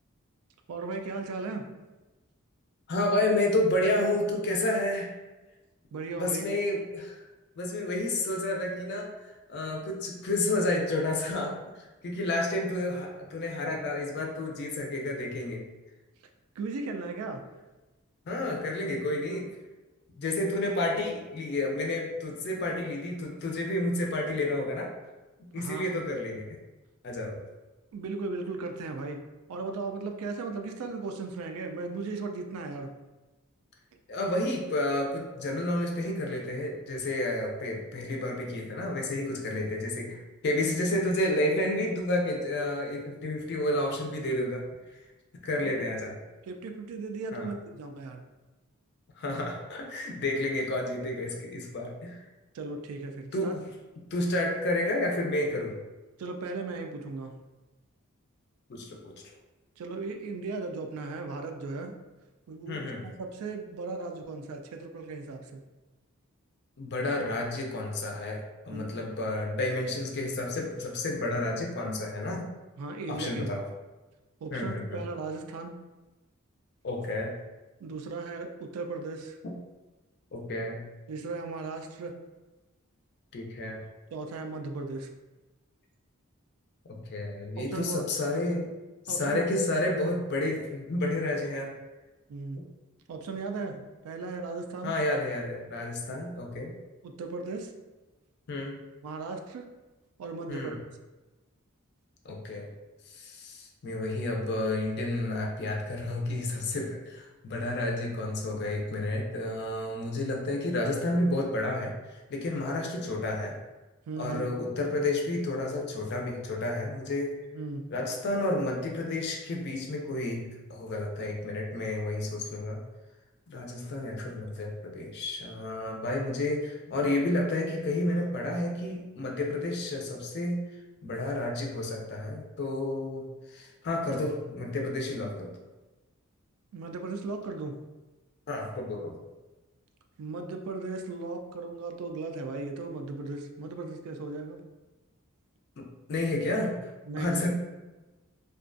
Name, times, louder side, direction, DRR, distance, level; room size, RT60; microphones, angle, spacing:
voice 1, 0.7-1.7 5.9-6.4 16.6-17.4 25.5-25.8 27.9-29.2 29.5-32.9 45.6-45.9 46.4-48.2 52.5-53.5 56.2-57.3 59.8-61.9 62.5-65.6 68.7-68.9 72.8-73.5 74.4-75.8 77.8-79.4 81.1-82.2 84.1-85.1 87.6-88.1 89.1-89.5 92.3-92.6 93.1-93.8 94.0-94.9 97.0-97.7 99.0-99.7 100.2-100.8 114.1-114.5 117.5-117.9 136.7-137.8 140.2-144.6 147.1-147.4, right 3 dB, 80° right, 5 dB, 0.3 m, -36 dB
voice 2, 2.9-5.1 6.2-7.2 7.6-9.1 9.5-15.6 18.3-19.5 20.2-24.9 25.4-26.6 27.0-27.4 34.1-44.6 45.4-46.1 47.3-47.5 49.2-52.2 53.3-53.6 54.1-55.8 58.7-59.1 62.7-63.0 66.8-72.5 73.1-73.6 74.5-75.0 76.8-77.3 80.3-80.8 83.3-83.8 87.1-88.7 89.1-91.7 94.8-96.7 98.5-98.7 100.5-100.7 102.2-102.7 103.1-111.9 112.3-113.6 114.2-117.3 117.9-122.8 123.5-130.6 131.0-133.2 133.5-135.5 138.5-139.1 146.1-146.7 147.2-147.5, left 1 dB, 50° left, 1 dB, 0.4 m, -30 dB
2.4 x 2.2 x 2.4 m, 1.1 s
head